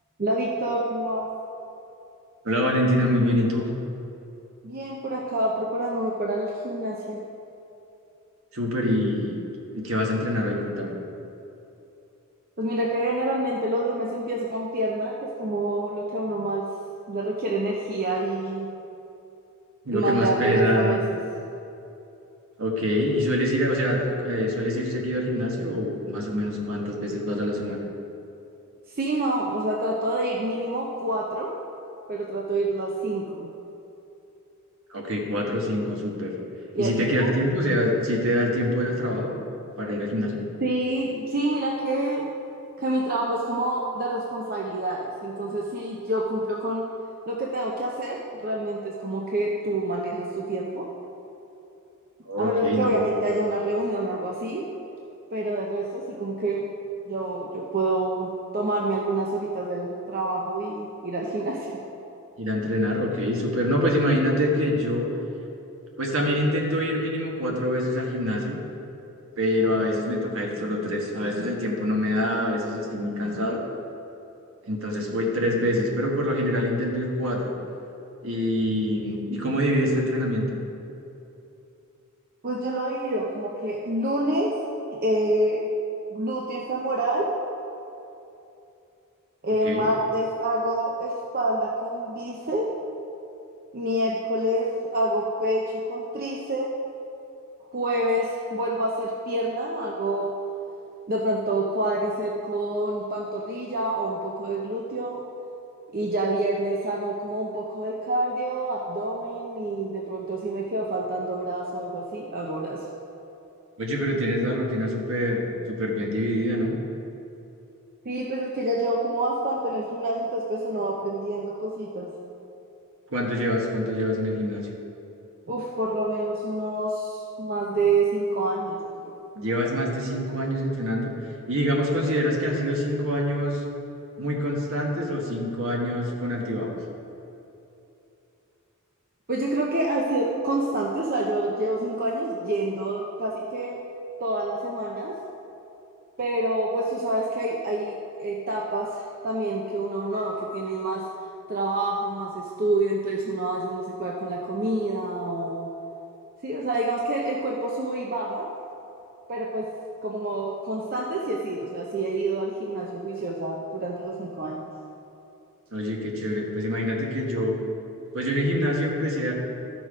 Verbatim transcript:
Hola Víctor, ¿cómo vas? Hola Valentina, muy bien, ¿y tú? Bien, por acá preparándome para el gimnasio. Súper, ¿y, y qué vas a entrenar hoy? Cuéntame. Pues mira que generalmente los lunes empiezo con pierna, que es como lo que a uno más le requiere energía y, y Lo que más le más da pereza a pesa, veces. ok, ¿y sueles ir, o sea, eh, sueles ir seguido al gimnasio o más o menos cuántas veces vas a la semana? Sí, no, o sea, trato de ir mínimo cuatro, pero trato de ir las cinco. Ok, cuatro o cinco, súper. ¿Y ¿Y a si te ti? queda el tiempo, o sea, si te da el tiempo del trabajo para ir al gimnasio? Sí, sí, mira que, que mi trabajo es como de responsabilidades. Entonces, si yo cumplo con lo que tengo que hacer, realmente es como que tú manejas tu tiempo. A Ok, menos que no. obviamente haya una reunión o algo así, pero de resto sí como que yo, yo puedo tomarme algunas horitas del trabajo y ir al gimnasio. Ir a entrenar, ok, súper. No, pues imagínate que yo, pues también intento ir mínimo cuatro veces al gimnasio, pero a veces me toca ir solo tres. A veces el tiempo no me da, a veces estoy muy cansado. Entonces voy tres veces, pero por lo general intento ir cuatro. ¿Y, y cómo divides el entrenamiento? Pues yo lo divido como que lunes, eh, glúteo y femoral, Ok, eh, martes hago espalda con bíceps, miércoles hago pecho con tríceps, jueves vuelvo a hacer pierna, hago de pronto cuádriceps con pantorrilla o un poco de glúteo. Y ya viernes hago como un poco de cardio, abdomen y de pronto si me quedo faltando brazo o algo así, hago brazo. oye, pero tienes la rutina súper, súper bien dividida, ¿no? Sí, pues es que ya llevo como bastante en el gimnasio, entonces pues uno va aprendiendo cositas. ¿Cuánto llevas, cuánto llevas en el gimnasio? Uf, por lo menos unos más de cinco años, yo creo. Llevas más de cinco años entrenando y digamos, ¿consideras que han sido cinco años muy constantes o cinco años con altibajos? Pues yo creo que ha sido constante, o sea, yo llevo cinco años yendo casi que todas las semanas, pero pues tú sabes que hay, hay etapas también que uno no, que tiene más trabajo, más estudio, entonces uno a veces no se cuida con la comida o... Sí, o sea, digamos que el cuerpo sube y baja, pero pues como constante sí he sido, o sea, sí he ido al gimnasio juiciosa durante los cinco años. Oye, qué chévere. Pues imagínate que yo, pues yo en el gimnasio empecé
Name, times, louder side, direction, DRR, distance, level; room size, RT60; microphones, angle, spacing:
voice 1, 0.2-1.3 4.6-7.2 12.6-16.7 17.1-18.7 19.9-21.2 28.9-31.5 32.1-33.5 36.7-37.3 40.6-42.3 42.8-46.8 47.3-50.9 52.4-54.7 55.3-56.7 57.1-61.8 82.4-84.6 84.9-85.7 86.1-87.4 89.4-92.7 93.7-96.7 97.7-100.3 101.1-105.2 105.9-112.9 118.0-122.1 125.5-128.8 129.0-129.1 139.3-143.8 144.2-145.2 146.2-151.1 151.5-155.7 156.4-158.5 159.3-159.7 160.0-164.6, right 1 dB, 45° right, -2 dB, 0.8 m, -27 dB
voice 2, 2.4-3.7 8.5-9.4 9.7-10.9 19.8-21.0 22.6-27.8 34.9-36.3 36.8-39.3 39.8-40.4 52.3-53.0 62.4-65.1 66.0-68.6 69.4-73.6 74.7-77.5 78.2-80.6 89.6-89.9 113.8-116.7 123.1-124.7 129.3-131.1 131.5-133.6 134.2-136.8 165.7-167.6 168.1-169.3, left 1 dB, 65° right, -1 dB, 1.6 m, -25 dB
13.5 x 6.1 x 5.0 m, 2.8 s
head